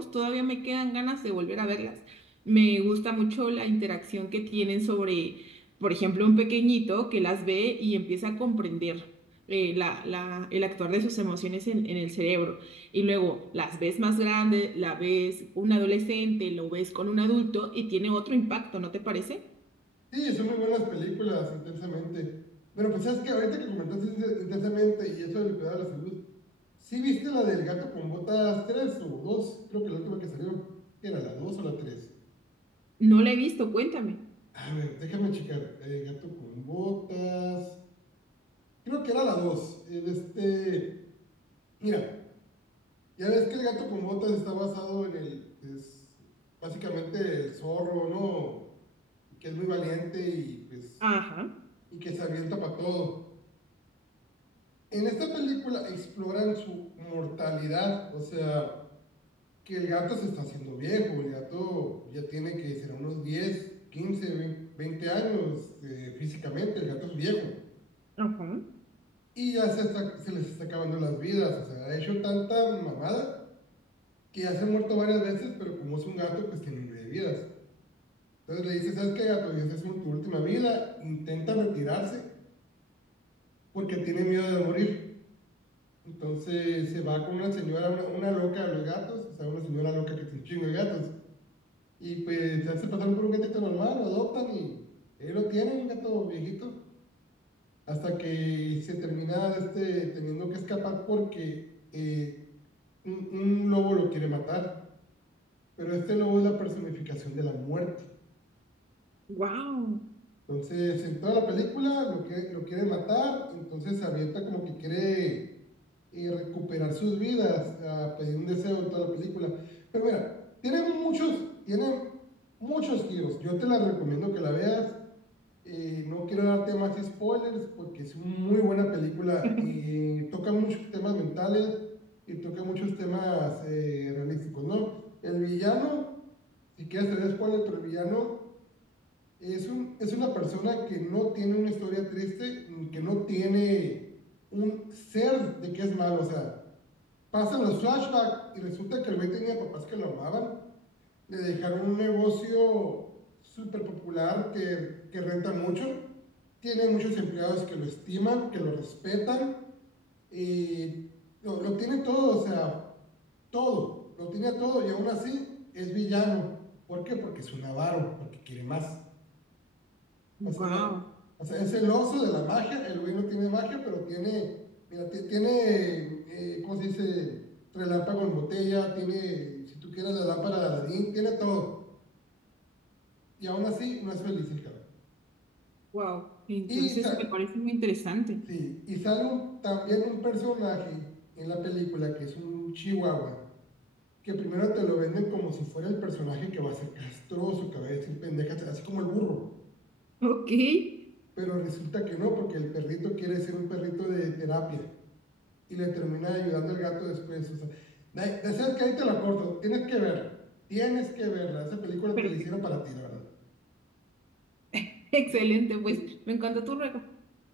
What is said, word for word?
todavía me quedan ganas de volver a verlas. Me gusta mucho la interacción que tienen sobre, por ejemplo, un pequeñito que las ve y empieza a comprender eh, la, la, el actuar de sus emociones en, en el cerebro. Y luego las ves más grandes, la ves un adolescente, lo ves con un adulto y tiene otro impacto, ¿no te parece? Sí, son muy buenas películas, intensamente. Pero pues sabes que ahorita que comentaste intensamente y eso del cuidado de la salud, ¿sí viste la del gato con botas tres o dos? Creo que la última que salió era la dos o la tres. No la he visto, cuéntame. A ver, déjame checar. Eh, gato con botas. Creo que era la dos. Este. Mira, ya ves que el gato con botas está basado en el. Es básicamente el zorro, ¿no? Que es muy valiente y pues. Ajá. Y que se avienta para todo. En esta película exploran su mortalidad, o sea. Que el gato se está haciendo viejo, el gato ya tiene que ser unos diez, quince, veinte años eh, físicamente, el gato es viejo. Uh-huh. Y ya se, está, se les está acabando las vidas, o sea, ha hecho tanta mamada que ya se ha muerto varias veces, pero como es un gato, pues tiene nueve vidas. Entonces le dice, ¿sabes qué, gato? Ya es tu última vida, intenta retirarse porque tiene miedo de morir. Entonces se va con una señora, una, una loca de los gatos, o sea, una señora loca que tiene un chingo de gatos. Y pues se hace pasar por un gatito normal, lo adoptan y él lo tiene, un gato viejito. Hasta que se termina este, teniendo que escapar porque eh, un, un lobo lo quiere matar. Pero este lobo es la personificación de la muerte. ¡Wow! Entonces, en toda la película lo, que, lo quiere matar, entonces se avienta como que quiere... y recuperar sus vidas, a pedir un deseo en toda la película. Pero mira, tiene muchos, tiene muchos giros. Yo te la recomiendo que la veas. Eh, no quiero darte más spoilers porque es una muy buena película y toca muchos temas mentales y toca muchos temas eh, realísticos, ¿no? El villano, si quieres tener spoilers, pero el villano es, un, es una persona que no tiene una historia triste, que no tiene un ser de que es malo, o sea, pasan los flashbacks y resulta que el güey tenía papás que lo amaban, le dejaron un negocio súper popular que, que renta mucho, tiene muchos empleados que lo estiman, que lo respetan, y lo, lo tiene todo, o sea, todo, lo tiene todo y aún así es villano. ¿Por qué? Porque es un avaro, porque quiere más. O sea, wow. O sea, es el oso de la magia, el güey no tiene magia, pero tiene, mira, tiene, eh, ¿cómo se dice? Relámpago en botella, tiene, si tú quieres, la lámpara de Aladín, tiene todo. Y aún así, no es feliz el cabrón. Wow, entonces me parece muy interesante. Sí, y sale un, también un personaje en la película que es un chihuahua, que primero te lo venden como si fuera el personaje que va a ser castroso, que va a decir pendejas, así como el burro. Ok. Pero resulta que no, porque el perrito quiere ser un perrito de terapia y le termina ayudando al gato después. O sea, deseas que ahí te la corto, tienes que ver, tienes que verla, esa película te la hicieron para ti, la verdad. Excelente, pues me encantó tu, re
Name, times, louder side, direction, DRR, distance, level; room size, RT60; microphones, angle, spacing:
voice 1, 0.0-9.1 9.5-19.4 33.0-34.2 51.0-51.5 68.2-68.7 109.3-110.0 129.4-129.7 170.4-171.0 185.9-188.4 200.2-200.9 212.2-212.3 214.7-217.0, right 2 dB, 35° right, 9 dB, 0.5 m, -28 dB
voice 2, 20.1-22.3 22.7-26.2 26.9-30.6 31.0-32.0 34.5-37.6 38.9-40.8 41.8-42.1 43.2-45.8 46.6-48.6 49.4-50.8 51.9-53.1 54.9-58.7 59.7-63.6 63.9-67.5 69.4-73.3 74.3-77.4 78.5-82.2 83.7-85.0 86.0-91.1 92.0-94.8 95.2-96.7 97.9-101.6 101.9-102.3 103.0-104.7 105.8-107.9 110.5-115.4 116.1-119.5 119.9-120.3 120.6-122.0 122.6-124.9 125.6-131.7 132.3-134.8 135.2-136.0 136.8-138.3 139.4-143.9 144.5-146.5 147.3-150.5 151.3-153.0 153.6-156.0 156.6-159.5 160.3-160.9 161.4-162.7 163.5-163.9 164.2-165.4 165.7-166.5 166.9-168.1 168.5-168.9 170.4-170.9 171.4-174.5 174.9-177.4 177.7-181.7 183.4-184.8 186.7-187.2 188.5-191.0 191.4-193.4 194.2-199.4 201.4-204.8 205.7-207.8 208.1-210.2 210.7-213.2 215.9-216.0, equal, 50° left, -1 dB, 3.8 m, -30 dB
18.5 x 9.7 x 2.9 m, 0.77 s
head